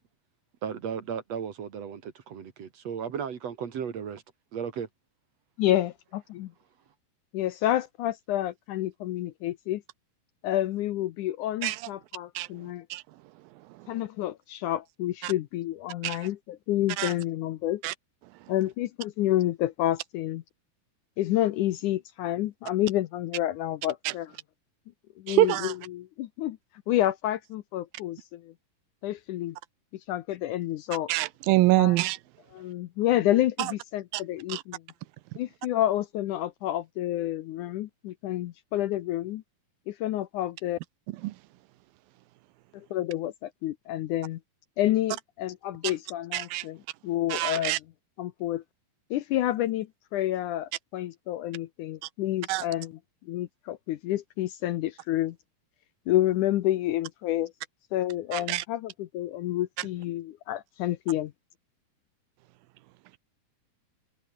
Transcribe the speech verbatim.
That that that, that was what that I wanted to communicate. So Abina, you can continue with the rest. Is that okay? Yeah, okay. Yes, so as Pastor kindly communicated, um, we will be on Clubhouse tonight, ten o'clock sharp. We should be online, so please join your numbers. Um, please continue on with the fasting. It's not an easy time. I'm even hungry right now, but um, we we we are fighting for a cause, so hopefully we shall get the end result. Amen. And um, yeah, the link will be sent for the evening. If you are also not a part of the room, you can follow the room. If you're not a part of the, follow the WhatsApp group, and then any um, updates or announcements will um, come forward. If you have any prayer points or anything, please um you need to talk with, just please send it through. We'll remember you in prayers. So um have a good day, and we'll see you at ten p m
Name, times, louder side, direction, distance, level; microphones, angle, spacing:
voice 1, 0.6-4.2 4.5-4.9, right 7 dB, 50° right, 2.9 m, -35 dB
voice 2, 5.6-6.5 7.3-9.8 10.4-12.9 13.9-17.8 18.5-20.4 21.2-24.3 25.2-26.6 26.9-28.5 29.0-29.6 30.1-31.1 31.8-32.0 32.5-34.8 35.4-39.4 39.9-40.8 42.7-44.4 44.8-47.9 48.2-48.6 49.1-53.0 53.2-55.4 56.1-57.5 57.9-61.3, left 14 dB, 70° left, 2.0 m, -29 dB
voice 3, 25.3-25.7 31.1-32.2 34.5-34.6 41.2-41.3 46.3-46.6 47.3-47.8 52.5-52.6 58.3-58.6, right 18 dB, 85° right, 2.5 m, -25 dB
omnidirectional pair, 4.2 m